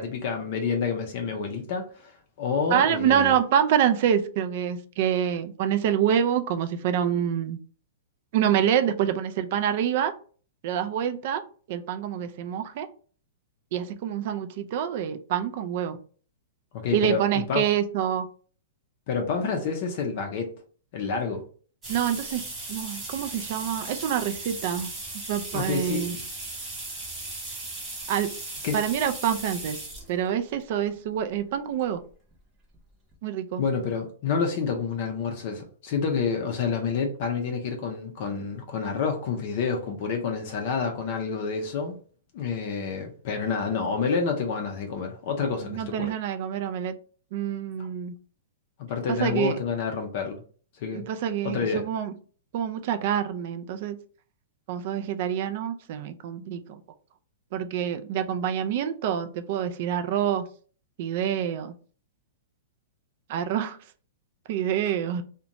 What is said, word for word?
típica merienda que me hacía mi abuelita. O, Pan- no, eh, no, pan francés creo que es, que pones el huevo como si fuera un, un omelette, después le pones el pan arriba, lo das vuelta, que el pan como que se moje, y haces como un sanguchito de pan con huevo. ok, Y le pero el pones pan, queso. pero pan francés es el baguette, el largo. No, entonces, no, ¿cómo se llama? Es una receta. Pa- Ok, pa- eh, sí. al- para mí Que, era pan francés, pero es eso, es hue- eh, pan con huevo, muy rico. bueno, pero no lo siento como un almuerzo eso. Siento que, o sea, el omelette para mí tiene que ir con, con, con arroz, con fideos, con puré, con ensalada, con algo de eso. Eh, pero nada, no, omelette no tengo ganas de comer. Otra cosa que se No te tenés ocurre. ganas de comer omelette. Mm, Aparte de pasa tener huevos, tengo que, ganas de romperlo. Así que, pasa otra que yo idea. como, como mucha carne, entonces, como soy vegetariano, se me complica un poco. Porque de acompañamiento te puedo decir arroz, fideos, arroz, fideos.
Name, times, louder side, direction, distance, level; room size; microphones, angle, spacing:
voice 1, 0.0-2.1 2.4-3.3 16.7-17.7 19.1-20.5 20.9-21.4 25.5-26.2 28.6-28.8 33.6-42.0 42.3-46.1 48.8-50.4 50.7-51.1 51.4-51.8, left 5 dB, 45° left, 0.4 m, -28 dB
voice 2, 2.7-7.6 8.3-10.1 10.6-11.4 11.7-12.9 13.7-16.0 16.9-18.3 21.9-22.4 22.7-24.9 25.3-26.1 28.1-28.3 28.7-29.8 30.1-32.0 33.2-33.6 45.7-46.9 47.3-48.1 49.2-49.6 50.9-52.1 52.5-54.0 54.7-56.8 57.5-60.5 61.0-61.7 63.3-63.8 64.5-65.2, right 9 dB, 45° right, 0.3 m, -26 dB
sound 1, 21.8-30.1 31.0-31.1 32.3-32.4 32.7-32.8 33.1-33.2, right 2 dB, 15° right, 0.7 m, -37 dB
2.5 x 2.1 x 2.8 m
hypercardioid pair, 160°, 0 cm